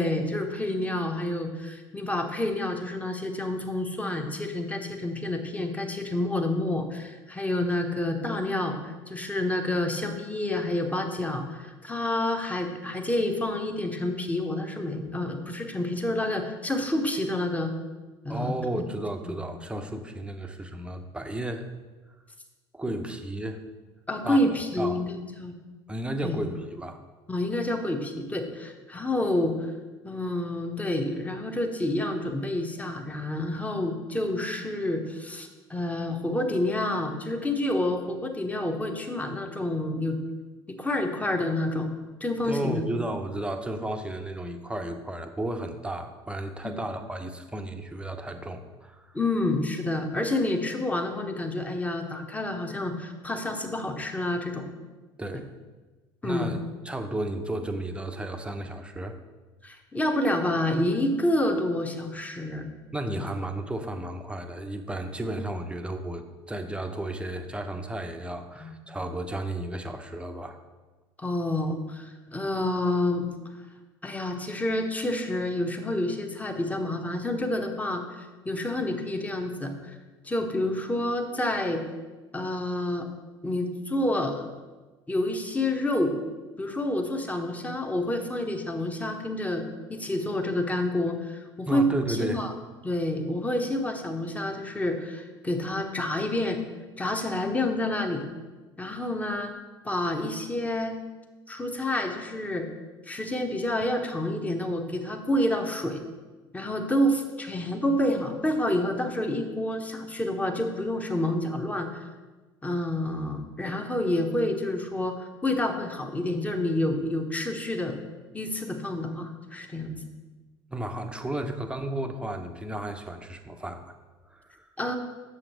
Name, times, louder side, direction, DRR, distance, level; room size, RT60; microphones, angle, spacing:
voice 1, 0.0-17.7 18.2-18.6 19.3-19.4 24.1-25.5 26.2-26.4 27.3-29.5 30.0-40.2 40.7-41.9 42.2-42.8 46.6-46.8 49.1-54.6 56.2-56.5 59.6-62.7 68.6-68.7 71.2-73.3 74.0-80.0 80.2-81.8 82.3-83.1 83.4-84.5 85.1-86.2 86.6-89.6 89.9-92.5 92.8-96.6 97.0-98.3 98.8-99.5 99.8-101.0 101.5-102.7 103.1-106.0 106.5-112.0 112.6-118.0 118.3-120.0 124.8-125.0, left 1 dB, 10° left, 4 dB, 1.2 m, -28 dB
voice 2, 18.3-21.7 22.7-23.6 24.2-24.4 24.8-25.1 25.9-27.0 42.4-49.1 55.2-55.5 56.2-59.2 62.9-70.6 91.7-92.5 120.7-123.9 124.3-124.6, right 1 dB, 10° right, 6 dB, 0.9 m, -33 dB
7.9 x 7.0 x 4.4 m, 1.3 s
figure-of-eight pair, 65°, 13 cm